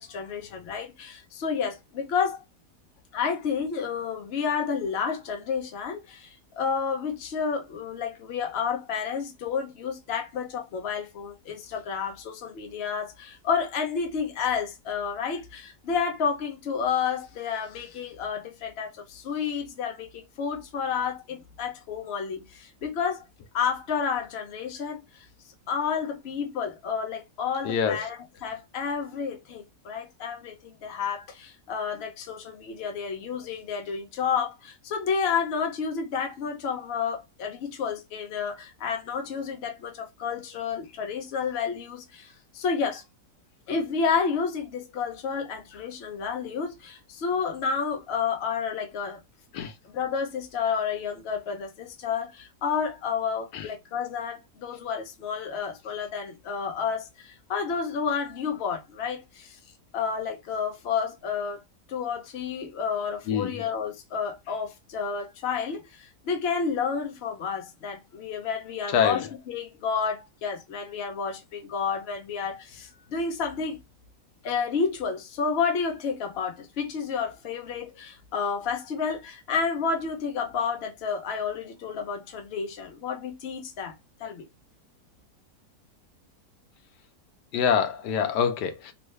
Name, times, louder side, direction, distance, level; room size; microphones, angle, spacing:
voice 1, 0.0-2.4 3.1-23.3 23.5-25.2 25.7-43.0 43.7-49.2 49.9-59.6 59.9-61.6 61.9-73.8 74.4-83.9 84.2-84.4, left 6 dB, 50° left, 0.8 m, -30 dB
voice 2, 27.6-28.1 49.5-49.7 53.5-53.7 63.3-63.6 68.9-69.3 87.5-88.9, left 7 dB, 90° left, 1.2 m, -25 dB
3.1 x 2.3 x 3.1 m
omnidirectional pair, 1.7 m